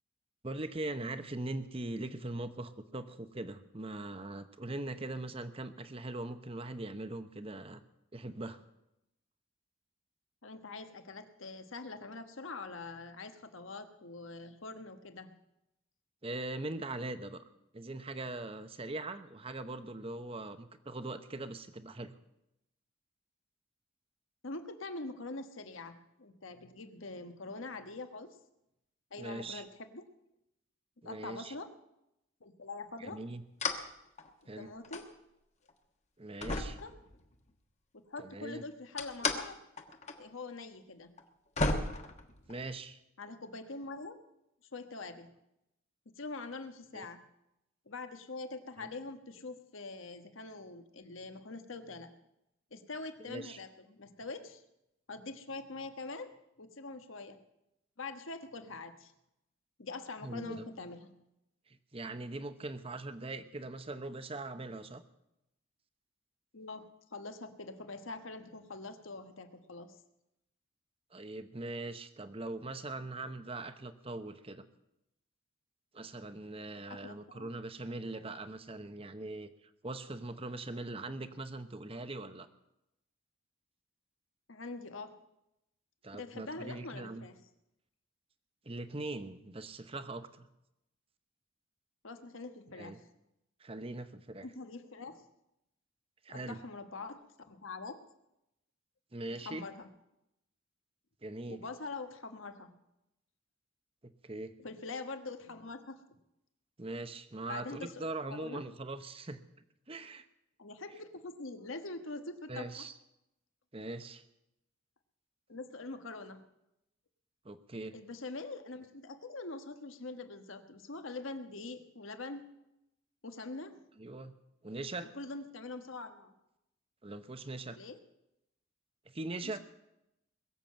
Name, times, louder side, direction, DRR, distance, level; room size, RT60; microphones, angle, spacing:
voice 1, 0.4-7.8 8.1-8.6 16.2-17.4 17.7-22.1 29.2-29.6 31.0-31.5 33.0-33.4 34.5-34.7 36.2-36.8 38.2-38.6 42.5-43.0 46.9-47.1 48.8-48.9 53.2-53.6 60.2-60.6 61.7-65.0 71.1-74.6 75.9-79.5 79.8-82.5 86.0-87.3 88.6-90.5 92.7-93.0 93.6-94.5 96.2-96.6 99.1-99.7 101.2-101.6 104.0-104.5 106.8-109.4 109.9-110.2 112.5-113.0 113.7-114.2 117.4-117.9 124.0-124.4 124.6-125.1 127.0-127.8 129.1-129.6, right 2 dB, 30° right, 10 dB, 0.8 m, -41 dB
voice 2, 10.4-15.4 24.4-28.4 29.1-30.1 31.0-31.7 32.4-33.2 34.4-35.1 36.4-36.9 37.9-39.6 40.2-41.1 43.2-44.2 44.7-45.3 46.2-47.2 47.9-52.1 52.7-54.6 55.1-57.4 58.0-59.1 59.8-61.2 66.5-70.0 76.9-77.5 84.5-85.1 86.1-87.3 92.0-93.1 94.4-95.2 96.3-98.0 99.3-99.9 101.5-102.7 104.6-106.2 107.5-108.6 110.6-112.7 115.5-116.4 117.9-122.4 123.2-123.8 125.1-126.3 127.7-128.0 129.4-129.6, left 3 dB, 75° left, 8 dB, 1.3 m, -44 dB
sound 1, 33.6-33.9 34.2-35.1 35.7-35.8 36.4-37.5 39.0-39.4 39.8-40.1 40.4-40.5 41.2-41.3 41.6-42.7, left 3 dB, 35° left, 1.3 m, -34 dB
21.5 x 7.5 x 7.4 m, 0.86 s
head